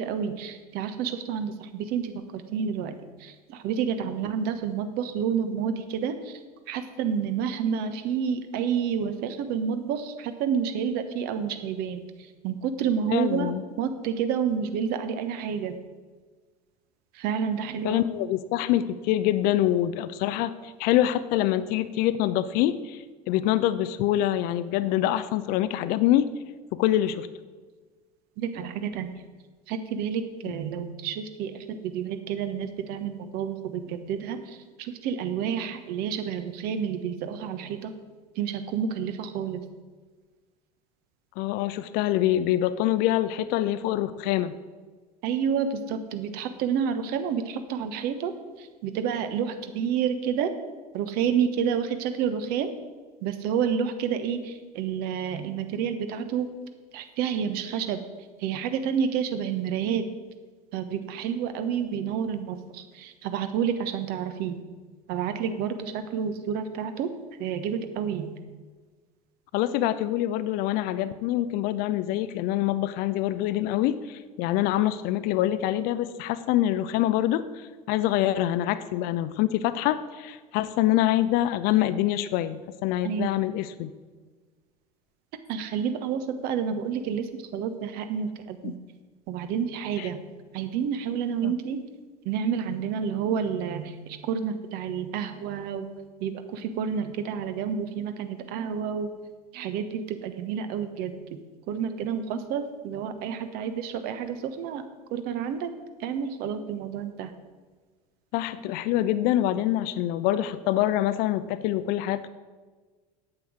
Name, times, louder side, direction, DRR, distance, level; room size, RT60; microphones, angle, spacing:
voice 1, 0.0-6.3 6.7-12.0 12.4-13.5 13.8-15.8 17.2-18.0 28.4-29.1 29.7-37.9 38.4-39.6 45.2-48.3 48.8-50.5 50.9-52.7 53.2-56.5 56.9-58.0 58.4-60.0 60.7-64.6 65.1-67.1 67.4-68.3 83.0-83.3 85.5-87.3 87.5-88.7 89.3-90.2 90.5-91.9 92.2-93.9 94.3-95.9 96.2-99.1 99.5-101.4 101.7-104.8 105.1-105.7 106.0-107.3, right 7 dB, 50° right, 9 dB, 1.1 m, -29 dB
voice 2, 13.1-13.6 17.8-26.3 26.7-27.3 30.4-30.6 41.4-44.5 69.5-83.9 88.6-88.7 90.0-90.1 91.4-91.5 108.3-112.3, left 13 dB, 50° left, 14 dB, 0.6 m, -25 dB
8.8 x 8.7 x 6.1 m, 1.4 s
figure-of-eight pair, 70°, 20 cm